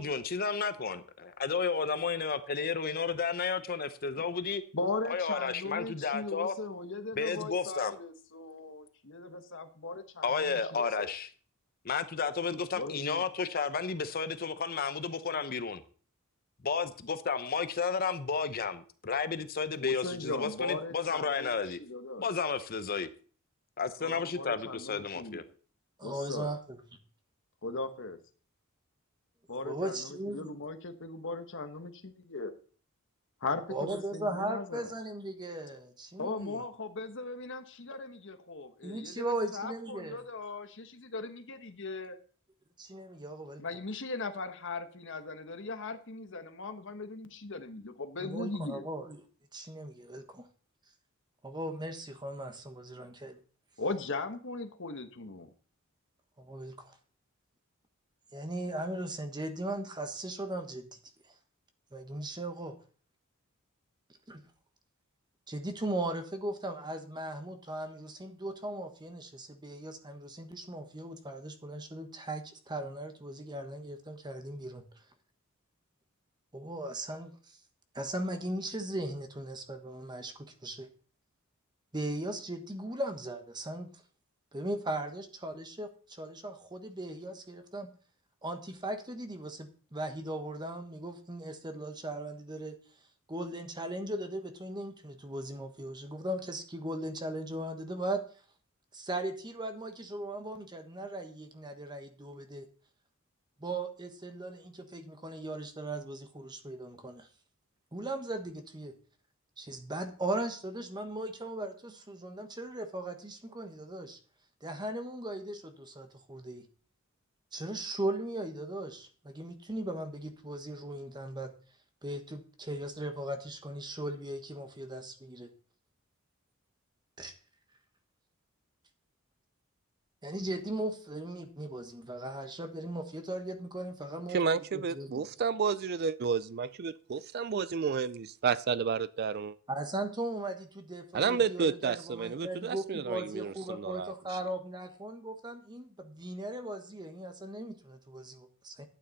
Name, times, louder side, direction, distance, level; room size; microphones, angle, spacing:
voice 1, 0.0-4.6 5.0-6.5 7.2-7.9 10.2-11.3 11.8-15.8 16.6-21.8 22.2-23.1 23.8-25.4, left 5 dB, 45° left, 0.7 m, -32 dB
voice 2, 4.7-11.1 12.7-13.2 19.8-22.3 24.0-25.4 26.0-26.5 27.6-28.2 29.5-32.5 33.4-34.9 36.2-42.2 43.6-48.9 53.8-55.5, left 3 dB, 60° left, 1.2 m, -38 dB
voice 3, 26.0-26.8 29.6-30.5 33.7-36.6 38.8-40.2 42.8-43.6 48.2-49.2 49.5-50.5 51.4-53.4 56.4-57.0 58.3-61.0 61.2-61.3 61.9-62.8 64.3-64.4 65.5-74.9 76.5-77.6 77.9-80.9 81.9-84.0 84.5-87.9 88.4-92.8 93.3-98.2 98.9-102.7 103.6-107.3 107.9-108.9 109.6-114.2 114.6-116.7 117.5-121.5 122.0-125.5 127.2-127.3 130.2-134.4 134.7-135.2 139.7-148.9, right 1 dB, 20° right, 1.3 m, -38 dB
voice 4, 134.3-139.6 141.1-144.1, right 6 dB, 50° right, 0.4 m, -31 dB
12.0 x 9.2 x 4.1 m
head